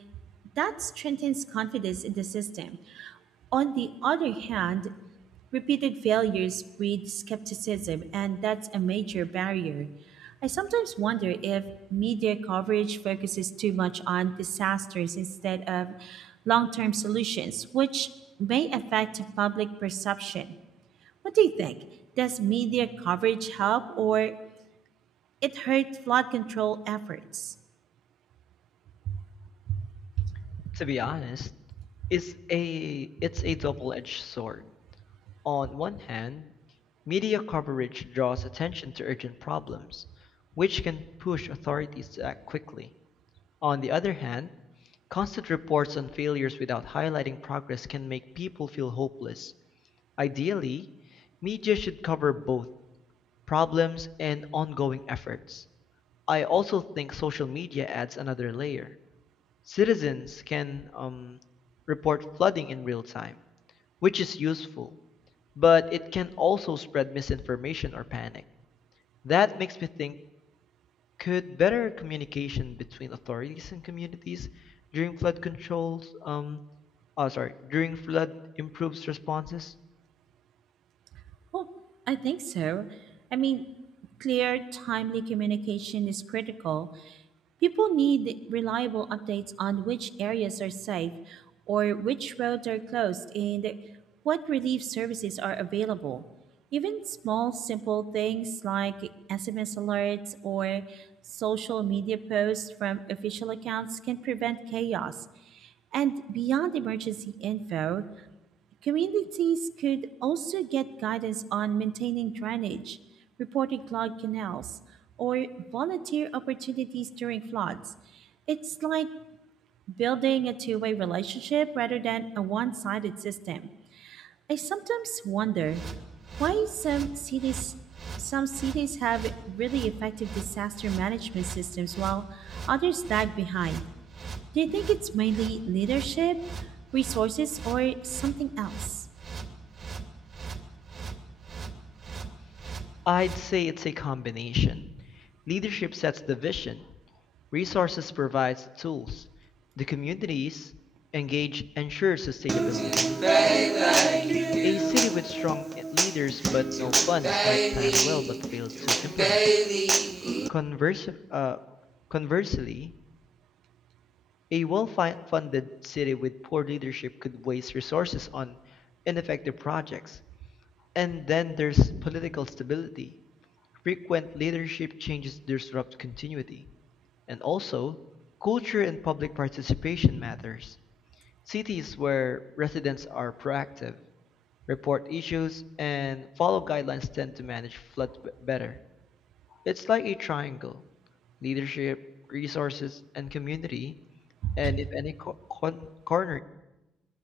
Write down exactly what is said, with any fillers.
That strengthens confidence in the system. On the other hand, repeated failures breed skepticism, and that's a major barrier. I sometimes wonder if media coverage focuses too much on disasters instead of long term solutions, which may affect public perception. What do you think? Does media coverage help or it hurt flood control efforts? To be honest, it's a it's a double-edged sword. On one hand, media coverage draws attention to urgent problems, which can push authorities to act quickly. On the other hand, constant reports on failures without highlighting progress can make people feel hopeless. Ideally, media should cover both problems and ongoing efforts. I also think social media adds another layer. Citizens can um, report flooding in real time, which is useful, but it can also spread misinformation or panic. That makes me think, could better communication between authorities and communities during flood controls, um, oh, sorry, during flood improves responses? Well, I think so. I mean, clear, timely communication is critical. People need reliable updates on which areas are safe or which roads are closed and what relief services are available. Even small, simple things like S M S alerts or social media posts from official accounts can prevent chaos. And beyond emergency info, communities could also get guidance on maintaining drainage, reporting clogged canals, or volunteer opportunities during floods. It's like building a two way relationship rather than a one sided system. I sometimes wonder why some cities some cities have really effective disaster management systems while others lag behind. Do you think it's mainly leadership, resources, or something else? I'd say it's a combination. Leadership sets the vision, resources provides the tools, the communities engage ensures sustainability. A city with strong leaders but no funds might plan well but fail to implement. Converse, uh, Conversely, a well-funded city with poor leadership could waste resources on ineffective projects. And then there's political stability. Frequent leadership changes disrupt continuity. And also, culture and public participation matters. Cities where residents are proactive, report issues, and follow guidelines tend to manage floods b- better. It's like a triangle: leadership, resources, and community. And if any co- con- corner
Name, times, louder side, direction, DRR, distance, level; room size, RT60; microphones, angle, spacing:
voice 1, 0.6-3.2 3.5-4.9 5.5-9.9 10.2-11.6 11.9-18.1 18.4-20.5 21.3-21.8 22.2-24.3 25.4-27.5 29.1-29.2 29.7-29.8 30.2-30.4 81.5-81.7 82.1-82.9 83.3-83.6 84.2-87.2 87.6-91.4 91.7-93.7 94.2-96.2 96.7-98.9 99.3-101.1 101.3-105.1 105.6-108.0 108.8-113.0 113.4-114.7 115.2-115.5 115.7-117.8 118.5-119.1 120.0-123.7 123.9-125.8 126.4-127.7 128.2-133.8 134.5-136.4 136.9-139.0 194.4-194.7, right 10 dB, 70° right, 13 dB, 1.2 m, -29 dB
voice 2, 30.7-31.5 32.1-34.6 35.4-36.5 37.1-40.0 40.6-42.9 43.6-44.5 45.1-49.5 50.2-50.9 51.4-52.7 53.5-55.6 56.3-58.9 59.7-61.4 61.9-63.3 64.0-64.9 65.6-68.4 69.2-70.2 71.2-74.5 74.9-76.6 77.2-78.3 78.6-79.7 143.1-144.8 145.5-146.8 147.5-149.2 149.8-150.7 151.1-153.1 154.6-159.4 160.5-161.6 162.1-162.9 164.5-168.6 169.1-170.2 170.9-173.1 173.8-176.6 177.3-178.0 178.4-180.8 181.5-183.9 184.7-188.8 189.7-190.8 191.4-192.0 192.3-194.0 194.6-196.4, left 8 dB, 55° left, 16 dB, 0.9 m, -30 dB
sound 1, 125.6-143.4, right 5 dB, 40° right, 2.8 m, -39 dB
Human voice / Acoustic guitar, 152.5-160.5, right 3 dB, 20° right, 0.8 m, -25 dB
27.0 x 21.5 x 7.3 m, 0.96 s
cardioid pair, 140°, 0 cm